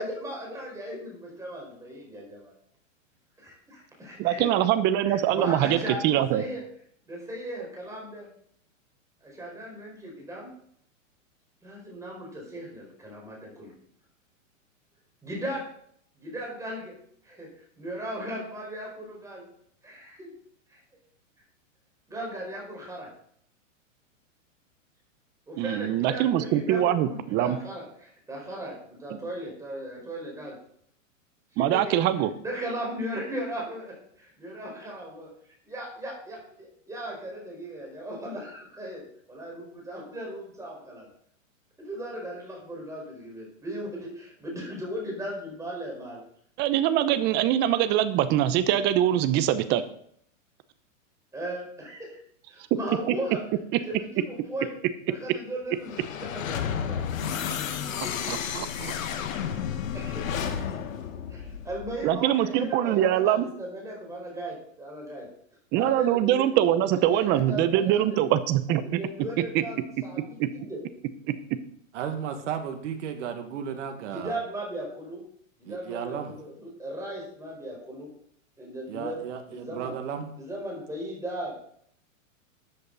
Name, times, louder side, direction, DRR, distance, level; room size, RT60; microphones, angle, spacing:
voice 1, 0.0-2.5 3.4-4.6 5.0-6.6 7.1-8.3 9.2-10.5 11.6-13.7 15.2-15.6 16.2-16.9 17.2-17.5 17.8-19.4 19.8-20.3 20.7-20.8 22.1-23.1 25.5-30.6 31.5-32.0 32.4-35.3 35.6-39.0 39.3-41.1 41.8-46.2 51.3-52.2 52.5-53.4 53.7-54.8 55.0-57.1 59.9-60.7 61.3-65.3 65.7-68.2 68.8-70.8 74.1-75.2 75.6-78.1 78.6-79.2 79.5-79.9 80.4-81.6, right 1 dB, 10° right, -2 dB, 4.7 m, -37 dB
voice 2, 4.2-6.4 25.6-27.6 29.1-29.2 31.6-32.3 46.6-49.8 53.1-53.2 58.3-58.9 62.0-63.4 65.7-68.8 69.5-69.6 70.4-70.5, right 11 dB, 25° right, 12 dB, 0.7 m, -23 dB
sound 1, 55.8-62.1, left 8 dB, 80° left, 1.6 m, -32 dB
voice 3, 71.9-74.4 75.7-76.3 78.9-80.3, right 8 dB, 65° right, 6 dB, 2.0 m, -34 dB
13.0 x 8.4 x 4.1 m, 0.66 s
hypercardioid pair, 140°, 40 cm